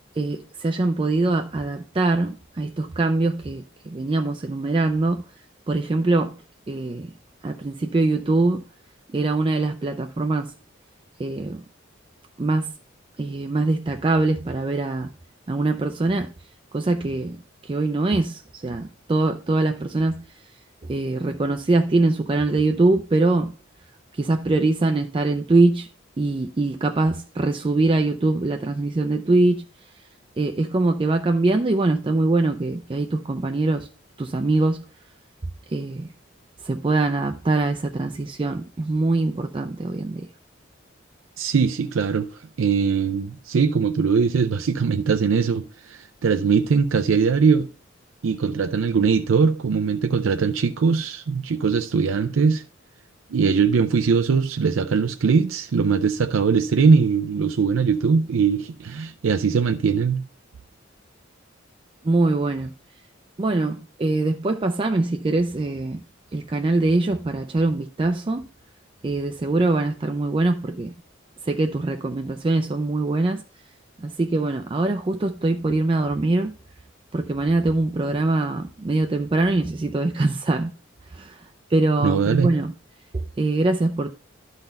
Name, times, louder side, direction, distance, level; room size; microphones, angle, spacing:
voice 1, 0.2-5.3 5.7-6.4 6.7-7.1 7.4-8.6 9.1-10.5 11.2-11.6 12.4-12.7 13.2-15.1 15.5-16.3 16.7-20.6 20.8-23.5 24.1-25.9 26.2-30.1 30.4-33.9 34.2-34.9 35.7-36.1 36.6-40.3 62.0-62.7 63.4-66.0 66.3-68.5 69.0-70.9 71.4-73.4 74.0-76.5 77.1-80.7 81.0-82.7 83.1-84.1, right 2 dB, 25° right, 0.4 m, -23 dB
voice 2, 41.4-47.7 48.2-52.6 53.3-60.2 82.0-82.5, right 5 dB, 90° right, 0.5 m, -21 dB
12.0 x 4.0 x 5.2 m
head